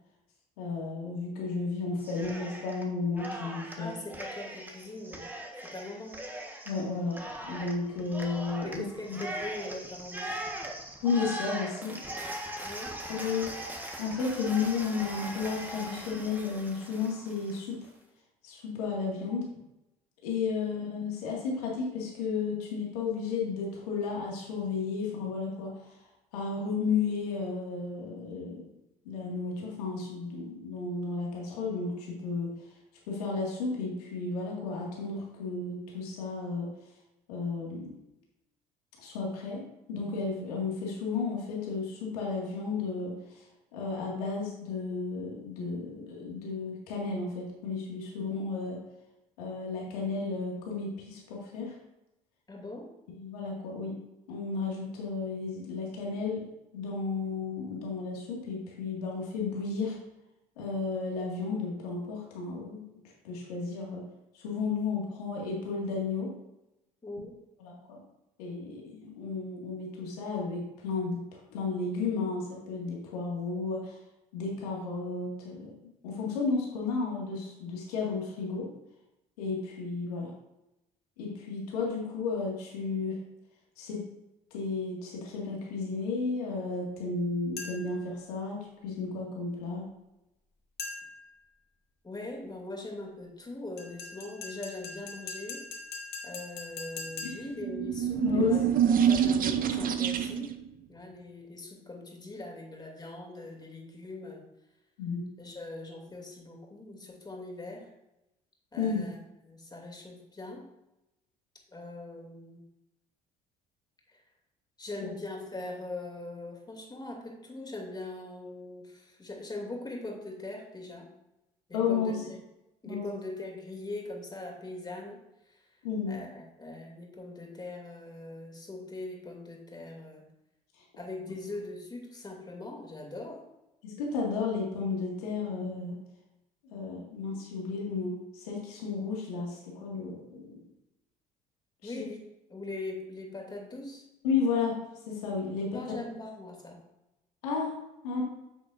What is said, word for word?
euh, vu que je vis en famille, c'est pas mon moment. Ah, c'est pas toi qui cuisine, c'est ta maman. Ouais, voilà. Donc, euh, et qu'est-ce qu'elle fait, ta maman? Oui, les soeurs aussi. Oui. En fait, nous, on a un plat traditionnel, euh, souvent c'est soupe, soupe à la viande. Et euh, c'est assez pratique parce que tu n'es pas obligé d'être là à surveiller, enfin voilà quoi, à remuer euh, la nourriture, enfin dans, dans la casserole. Donc tu peux, tu peux faire la soupe et puis voilà quoi, attendre que tout ça euh, euh, soit prêt. Donc elle, on fait souvent en fait soupe à la viande euh, à base de, de, de cannelle en fait. On utilise souvent euh, euh, la cannelle comme épice pour faire. Ah bon? Et voilà quoi, oui. On rajoute euh, les, la cannelle dans, dans la soupe et puis bah, on fait bouillir euh, la viande, peu importe, hein, tu peux choisir. Souvent nous on prend épaule d'agneau. Oh. Voilà quoi. Et on, on met tout ça avec plein, plein de légumes, hein. Ça peut être des poireaux, des carottes, en fonction de ce qu'on a, hein, de, de ce qu'il y a dans le frigo. Et puis voilà. Et puis toi, du coup, euh, tu sais, tu sais très bien cuisiner, euh, t'aimes, t'aimes bien faire ça, tu cuisines quoi comme plat? Ouais, bah moi j'aime un peu tout, euh, honnêtement. Déjà, j'aime bien manger. Euh, oui, les, les soupes, les ragoûts, aussi. Ouais, les, les soupes, comme tu dis, là, avec de la viande, des légumes. Mm. Je- j'en fais aussi beaucoup, surtout en hiver. Euh, Mm. Ça réchauffe bien. Euh, J'aime bien faire, euh, franchement, un peu de tout. J'aime bien, j'ai- j'aime beaucoup les pommes de terre déjà. Les Oh, pommes moi de aussi. terre, les Ouais. pommes de terre grillées comme ça, à la paysanne. Euh, Mm. euh, les pommes de terre euh, sautées, les pommes de terre euh, avec des œufs dessus, tout simplement. J'adore. Est-ce que tu adores les pommes de terre, euh, euh, mince, j'ai oublié le nom, celles qui sont rouges là, c'est quoi le... Je sais- Oui, ou les, les patates douces. Oui, voilà, c'est ça, oui, les Non, patates. j'aime pas moi ça. Ah, ah,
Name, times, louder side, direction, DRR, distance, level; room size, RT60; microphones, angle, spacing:
voice 1, 0.6-3.9 6.7-9.2 11.0-12.0 13.1-13.5 14.0-17.9 18.4-19.5 20.2-25.8 26.3-28.7 29.1-32.5 33.1-36.7 37.3-37.9 39.0-43.4 43.7-48.8 49.4-51.7 53.1-54.0 54.3-56.4 56.7-60.0 60.6-62.9 63.2-64.0 64.3-66.3 67.6-68.0 68.4-74.0 74.3-75.7 76.0-78.7 79.4-80.3 81.2-83.2 83.8-84.1 84.5-89.9 97.2-97.4 98.2-98.6 105.0-105.3 108.8-109.0 115.0-115.1 121.7-122.2 122.9-123.1 125.8-126.2 133.8-136.0 136.6-140.5 141.8-141.9 144.2-145.8 147.4-148.2, left 4 dB, 80° left, -2 dB, 2.0 m, -33 dB
Cheering, 2.0-2.9 3.2-17.6, right 1 dB, 10° right, 1.4 m, -40 dB
voice 2, 3.8-5.3 5.6-6.2 8.6-10.4 12.6-13.0 52.5-52.9 67.0-67.4 92.0-95.6 96.2-100.6 100.9-104.4 105.4-107.9 108.7-109.2 109.5-110.7 111.7-112.6 114.1-114.2 114.8-121.1 121.7-122.1 122.8-125.2 125.5-125.7 126.1-130.2 131.0-133.4 141.8-144.0 145.5-146.8, left 2 dB, 20° left, 0 dB, 2.6 m, -41 dB
sound 1, 87.6-88.0 90.8-91.3 93.8-97.6, left 4 dB, 55° left, 1.8 m, -41 dB
sound 2, 97.5-100.6, right 8 dB, 50° right, 0.7 m, -26 dB
9.4 x 6.3 x 2.6 m, 0.92 s
hypercardioid pair, 60°, 19 cm